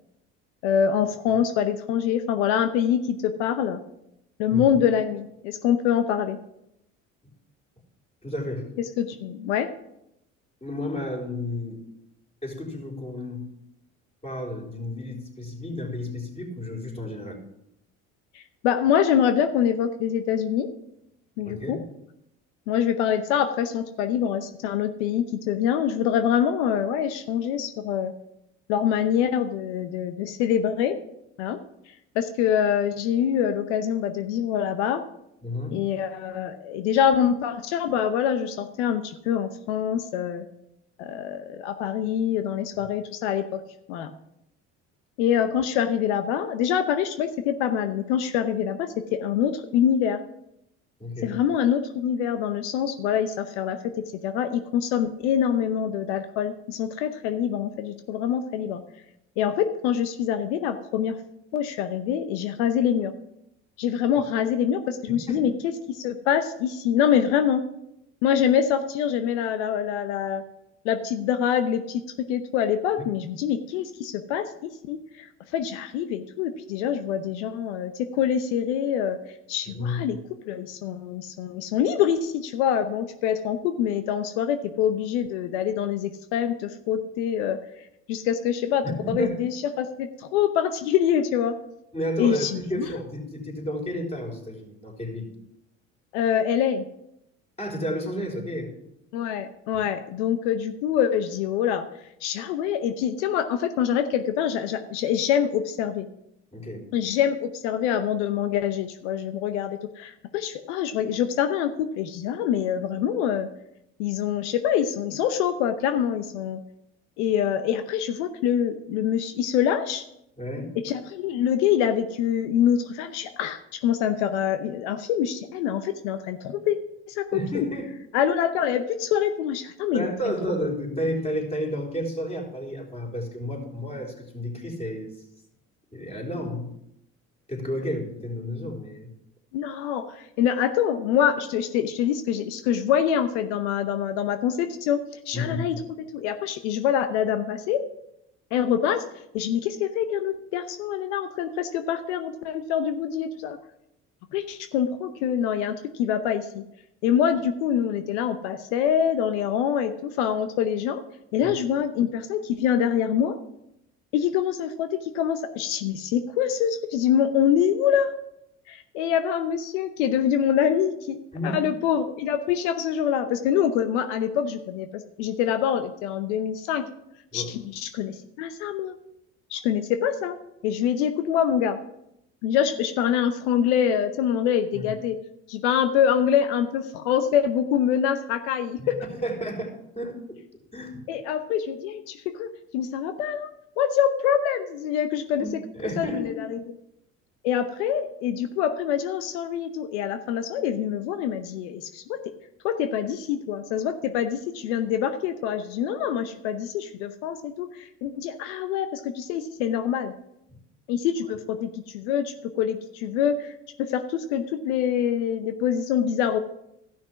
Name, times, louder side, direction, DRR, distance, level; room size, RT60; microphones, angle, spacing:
voice 1, 0.6-3.8 4.4-6.4 9.0-9.7 18.3-20.7 21.4-21.8 22.7-28.1 28.7-30.9 31.4-31.6 32.1-35.0 35.7-40.4 41.0-43.6 43.9-44.1 45.2-50.2 51.2-58.8 59.4-61.2 61.5-63.1 63.8-67.6 68.2-70.4 70.8-72.0 72.3-79.2 79.5-80.2 80.5-87.6 88.1-91.5 92.2-92.9 96.1-96.9 99.1-101.9 102.2-106.1 106.9-113.5 114.0-116.6 117.2-120.0 120.8-126.8 127.1-127.2 127.5-127.7 128.1-130.1 139.5-145.8 146.1-147.8 148.5-149.0 149.3-153.6 154.3-156.6 157.0-161.0 161.3-163.4 164.1-168.1 168.7-176.8 177.3-178.9 179.5-180.4 180.6-181.8 182.4-185.2 185.5-189.0 191.1-192.5 192.7-193.5 193.8-195.5 196.0-196.6 197.4-202.2 202.6-210.1 210.9-213.5 213.8-216.4, left 9 dB, 85° left, 8 dB, 0.8 m, -25 dB
voice 2, 8.2-8.7 10.6-11.8 12.4-13.5 14.2-17.4 21.4-21.9 35.4-35.8 51.0-51.4 65.1-65.5 79.8-80.2 88.8-89.4 91.9-95.3 97.6-98.7 106.5-106.9 120.4-120.7 127.3-127.9 129.9-135.2 135.9-136.7 137.5-139.1 145.3-145.8 161.4-161.5 171.3-171.6 177.3-177.6 184.7-184.9 188.8-190.4 190.7-191.0 195.4-196.4 210.5-210.6, left 1 dB, 20° left, 0 dB, 3.9 m, -31 dB
13.5 x 6.1 x 5.9 m, 0.80 s
supercardioid pair, 80°, 34 cm